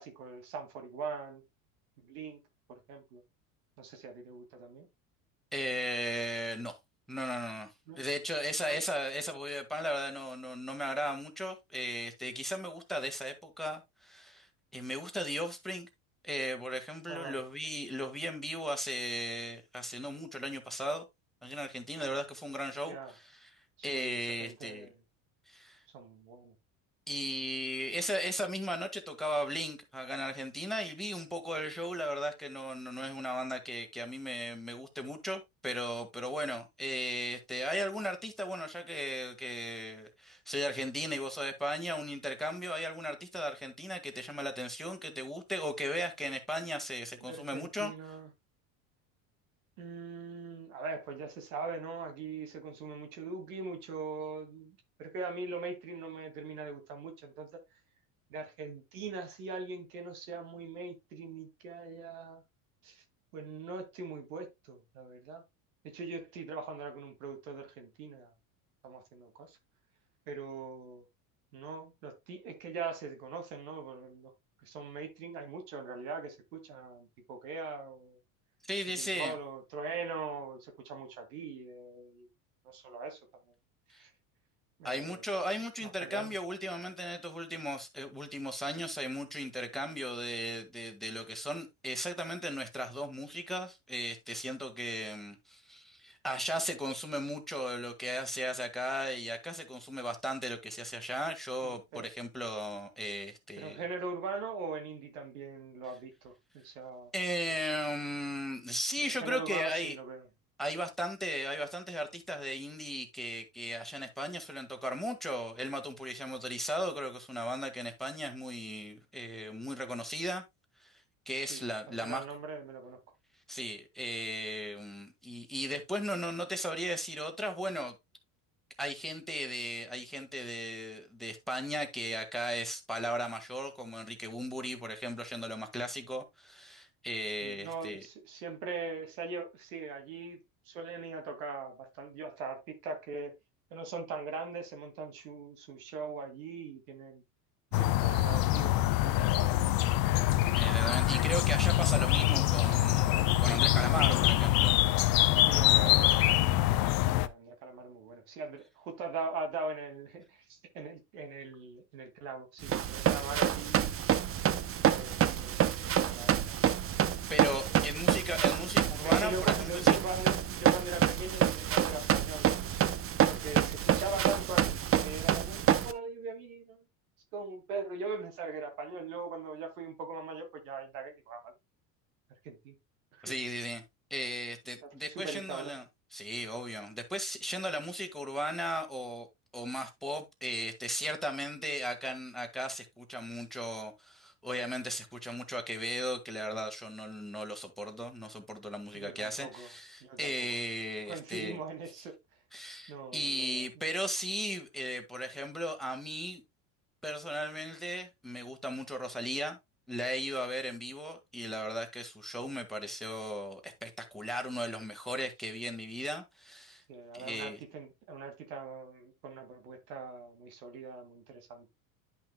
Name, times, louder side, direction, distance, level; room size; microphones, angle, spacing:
voice 1, 0.0-1.4 2.0-2.4 2.7-3.2 3.8-4.9 7.9-8.0 8.7-8.8 17.1-17.4 22.0-22.2 22.9-23.1 23.9-24.9 25.9-26.5 47.2-48.3 49.8-57.6 58.3-62.4 62.8-63.0 63.3-65.4 65.8-68.3 68.8-69.6 70.3-71.0 71.5-74.3 74.6-78.2 79.0-82.3 82.6-83.2 84.0-84.1 84.8-85.2 85.8-86.3 101.6-102.1 103.6-107.1 107.6-107.7 109.2-110.2 121.4-123.0 137.4-143.3 143.7-147.2 147.7-149.9 151.4-151.5 155.3-157.0 157.2-163.9 164.9-166.7 167.6-167.8 169.0-172.8 173.3-176.8 177.3-181.5 182.4-182.7 183.1-183.3 184.8-185.7 198.9-199.7 200.0-200.5 201.1-202.2 202.9-203.7 216.9-221.7, right 4 dB, 90° right, 2.2 m, -41 dB
voice 2, 5.5-6.8 7.1-7.7 7.9-14.5 14.7-15.9 16.2-21.0 21.4-23.5 23.8-24.9 25.5-25.8 27.1-47.9 78.7-79.3 83.9-84.0 84.8-103.8 107.1-109.9 110.6-120.4 120.8-120.9 121.3-122.2 123.5-127.9 128.8-138.0 150.5-154.8 167.3-170.0 183.2-183.8 184.1-185.8 186.1-189.3 189.5-201.6 202.5-206.4 207.0-209.6 209.9-216.8 217.1-217.6, equal, ahead, 1.6 m, -37 dB
sound 1, 147.7-157.3, left 15 dB, 55° left, 0.7 m, -25 dB
Run, 162.6-175.9, right 10 dB, 30° right, 0.7 m, -28 dB
10.5 x 5.9 x 2.2 m
supercardioid pair, 105°, 42 cm